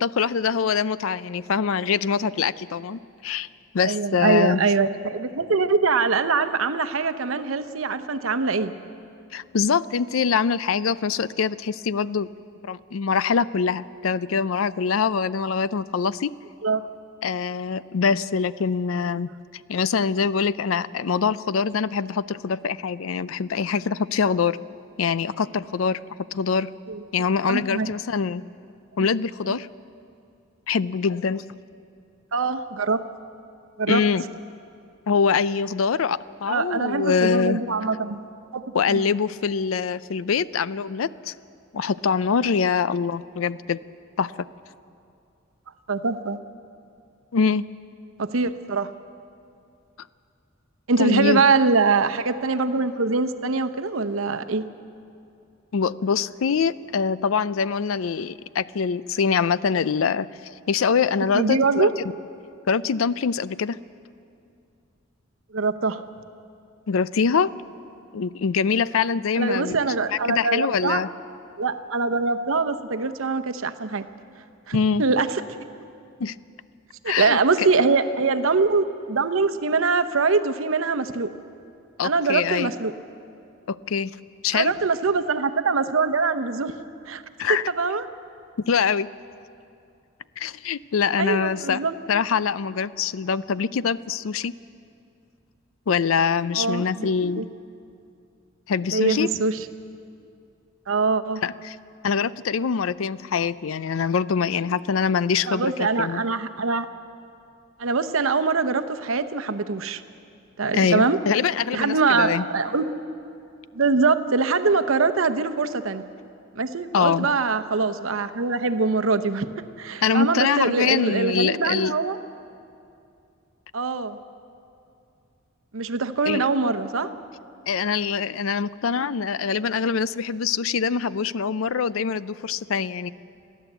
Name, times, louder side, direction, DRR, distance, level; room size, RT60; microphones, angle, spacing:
voice 1, 0.0-3.5 3.7-4.6 9.3-12.3 12.6-16.3 17.2-19.3 19.7-24.6 25.0-26.0 26.3-26.7 27.1-28.4 29.0-29.7 30.7-31.4 33.9-34.3 35.1-37.6 38.7-41.3 41.7-43.8 44.2-44.3 47.3-47.7 51.0-51.4 55.7-60.3 60.7-61.9 62.7-63.8 66.9-67.5 68.1-69.8 70.1-71.1 74.7-75.0 76.2-76.4 77.1-77.7 82.0-82.7 83.7-84.1 84.4-84.7 87.4-87.7 88.7-89.1 90.4-91.8 92.1-94.5 95.9-97.4 98.7-99.3 101.4-101.8 102.0-105.7 106.0-106.2 110.7-112.5 116.9-117.3 120.0-121.9 126.3-126.5 127.7-133.1, left 6 dB, 80° left, 17 dB, 0.5 m, -24 dB
voice 2, 3.9-8.7 16.6-16.9 26.9-27.0 27.5-27.9 29.5-29.6 32.3-33.0 33.8-34.0 36.5-38.2 38.5-38.6 38.9-39.0 45.9-46.4 48.2-48.9 50.9-54.6 61.3-61.9 65.5-66.0 69.4-71.0 71.6-74.1 74.7-75.4 77.0-81.3 82.0-82.9 84.5-86.7 87.1-87.2 87.5-88.1 91.2-92.0 96.5-97.1 97.4-97.5 98.9-99.6 100.9-101.4 105.4-106.9 107.8-110.0 110.6-111.2 111.7-112.9 113.7-116.0 116.6-119.5 119.8-122.2 123.7-124.2 125.7-127.1, right 4 dB, 80° right, 10 dB, 0.9 m, -23 dB
29.0 x 11.0 x 8.1 m, 2.5 s
head